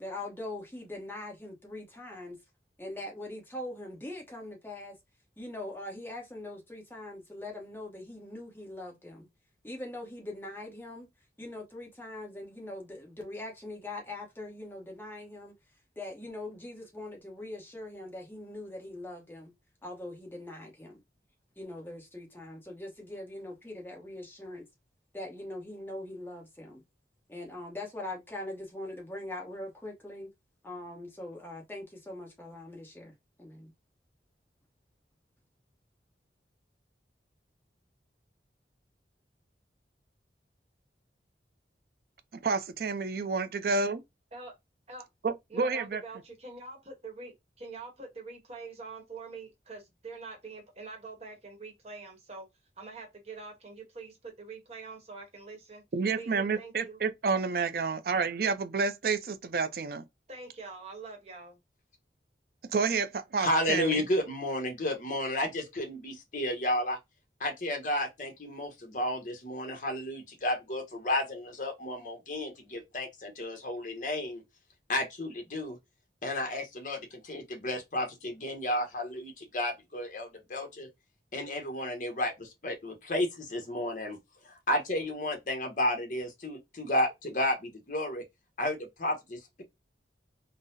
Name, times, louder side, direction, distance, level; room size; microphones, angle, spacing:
voice 1, 0.0-2.4 2.8-5.0 5.4-9.3 9.6-11.1 11.4-15.5 16.0-19.5 19.8-21.0 21.6-24.6 25.1-26.8 27.3-30.3 30.6-33.1 33.4-33.7, left 1 dB, 10° left, 0.9 m, -42 dB
voice 2, 42.3-44.0 45.2-46.0 55.9-60.0 62.7-64.0, right 4 dB, 55° right, 0.4 m, -29 dB
voice 3, 45.5-52.5 52.8-55.8 56.1-57.0 60.3-61.6, right 3 dB, 35° right, 0.9 m, -45 dB
voice 4, 63.4-67.0 67.4-74.4 74.9-75.8 76.2-80.9 81.3-84.2 84.7-88.2 88.6-89.6, left 1 dB, 45° left, 0.9 m, -32 dB
3.7 x 2.0 x 2.6 m
head